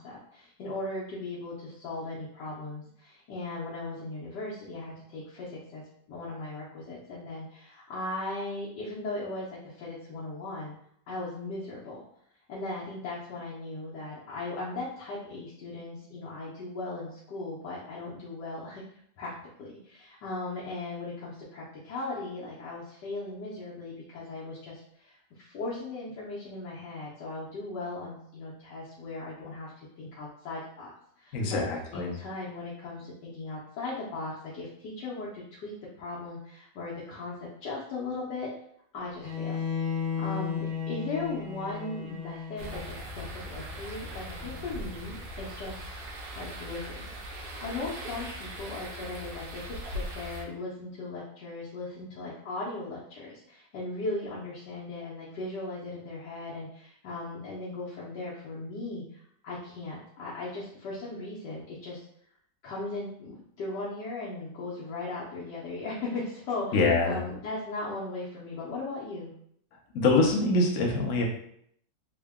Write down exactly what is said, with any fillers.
that in order to be able to solve any problems. And when I was in university, I had to take physics as one of my requisites. And then I, even though it was like the physics one oh one, I was miserable. And then I think that's when I knew that I, I'm that type A student. You know, I do well in school, but I don't do well like practically. Um, and when it comes to practicality, like I was failing miserably because I was just forcing the information in my head. So I'll do well on, you know, tests where I don't have to think outside the box. But at the same Exactly. time, when it comes to thinking outside the box, like if teacher were to tweak the problem or the concept just a little bit, I just fail. Um, is there one method that just doesn't work for you? Like, I think for me, it's just like listening. I know some people are saying like they could sit there, listen to lectures, listen to like audio lectures, and really understand it and like visualize it in their head, and um and then go from there. For me, I can't. I, I just for some reason it just comes in through one ear and goes right out through the other ear. So Yeah. um that's not one way for me. But what about you? The listening is definitely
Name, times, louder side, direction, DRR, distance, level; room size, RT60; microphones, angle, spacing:
voice 1, 0.0-5.8 6.1-10.7 11.1-12.0 12.5-18.8 19.2-19.3 19.6-29.7 30.0-31.6 31.9-35.7 36.0-38.5 38.9-45.8 46.3-62.1 62.6-69.3, left 2 dB, 80° left, -6 dB, 1.3 m, -38 dB
voice 2, 31.3-32.1 66.7-67.2 69.9-71.2, left 3 dB, 60° left, 1 dB, 1.0 m, -24 dB
Bowed string instrument, 39.2-45.2, left 7 dB, 45° left, 1.6 m, -36 dB
sound 1, 42.6-50.4, equal, 85° right, 1.5 m, -40 dB
3.7 x 2.1 x 3.5 m, 0.68 s
omnidirectional pair, 1.9 m